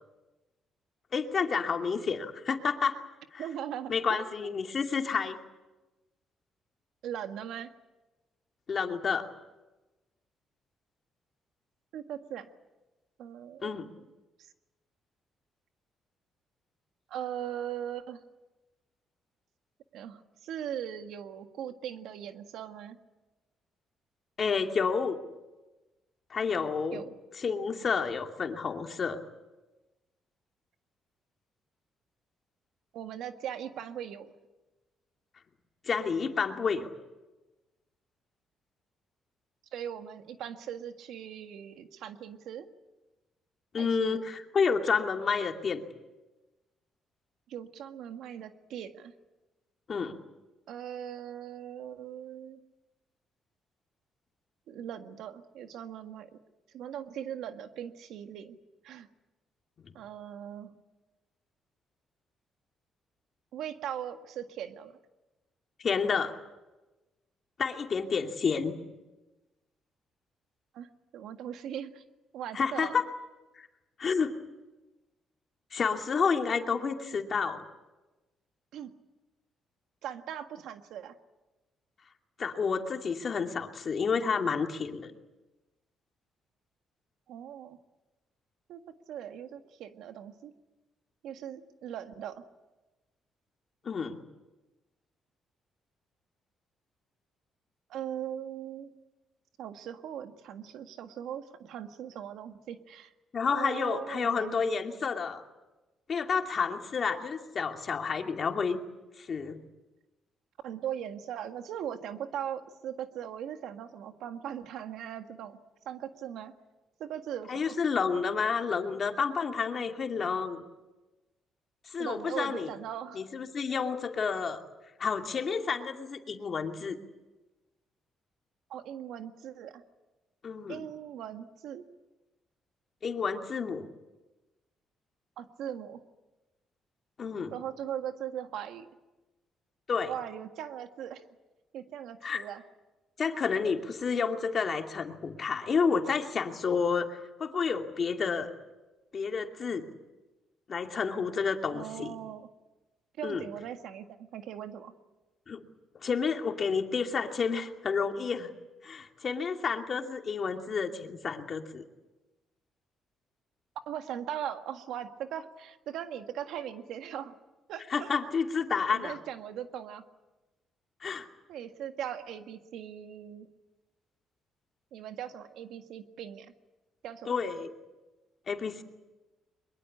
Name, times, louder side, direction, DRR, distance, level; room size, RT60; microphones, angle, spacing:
voice 1, 1.1-3.0 3.3-3.4 3.9-5.4 8.7-9.3 13.6-13.9 24.4-25.2 26.3-27.0 27.4-29.2 35.8-36.9 43.7-45.8 49.9-50.2 59.8-59.9 65.8-66.4 67.6-68.8 72.5-73.0 73.5-73.7 74.0-74.4 75.7-77.6 82.4-85.1 93.8-94.2 103.3-105.4 106.1-108.8 109.2-109.6 117.5-120.6 121.9-122.7 123.1-124.6 125.0-127.0 130.4-130.8 133.0-133.8 137.2-137.5 139.9-140.1 142.2-142.4 143.2-148.5 149.1-149.9 150.7-152.2 153.2-153.5 155.5-155.6 156.0-158.5 158.8-161.8 167.9-169.2 171.0-171.3 177.3-177.7 178.5-178.8, left 5 dB, 45° left, 4 dB, 2.6 m, -30 dB
voice 2, 3.4-4.5 7.0-7.7 11.9-12.5 13.2-13.8 14.4-14.5 17.1-18.2 19.9-23.0 26.9-27.1 32.9-34.3 39.7-42.7 43.8-44.2 47.5-49.1 50.7-52.6 54.7-56.4 56.7-58.6 58.8-59.1 59.9-60.7 63.5-65.0 70.7-70.9 71.1-72.0 72.3-73.0 78.7-78.9 80.0-81.1 87.3-87.8 88.7-88.8 89.1-90.5 91.2-92.4 97.9-98.9 99.6-103.1 103.5-104.6 110.6-115.6 115.8-116.5 117.0-117.7 122.0-123.3 128.7-129.8 130.7-131.8 135.4-136.0 137.5-138.9 140.1-141.2 141.7-142.6 151.7-152.5 153.2-154.9 163.9-167.3 167.7-168.1 168.9-170.0 171.5-173.5 174.9-176.5 177.0-177.3, right 9 dB, 85° right, 7 dB, 1.7 m, -39 dB
23.0 x 22.5 x 8.7 m, 1.1 s
cardioid pair, 90°, 0 cm